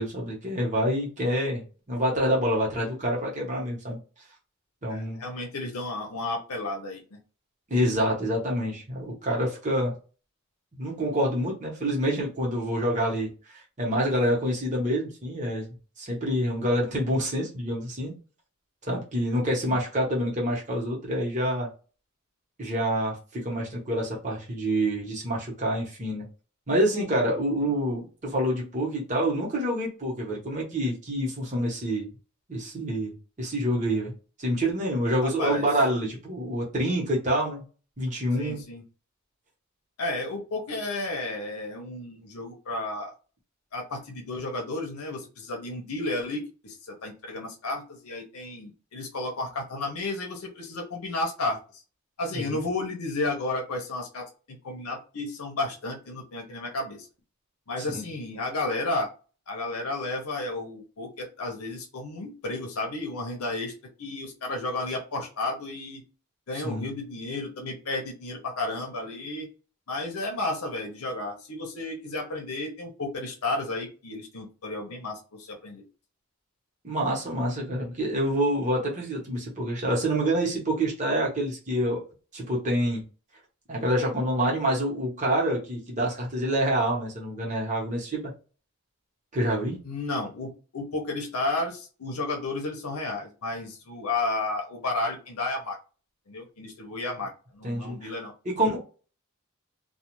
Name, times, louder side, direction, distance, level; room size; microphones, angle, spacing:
voice 1, 0.0-4.0 4.8-5.2 7.7-9.9 10.8-15.7 16.0-18.1 18.9-21.7 22.6-26.3 26.7-32.1 32.5-34.1 34.4-37.6 38.0-38.6 52.3-52.6 57.9-58.0 66.6-66.8 76.8-82.0 82.3-83.0 83.7-88.3 89.3-89.8 97.6-98.1 98.4-98.8, equal, 35° right, 1.0 m, -27 dB
voice 2, 4.9-7.2 19.7-19.8 27.6-27.7 35.4-35.7 38.4-38.8 40.0-43.1 43.7-51.8 52.2-57.1 57.7-59.1 59.5-63.7 64.0-66.0 66.5-69.5 69.9-75.8 89.8-95.8 96.3-98.3, left 2 dB, 85° left, 0.7 m, -32 dB
2.3 x 2.3 x 3.0 m
head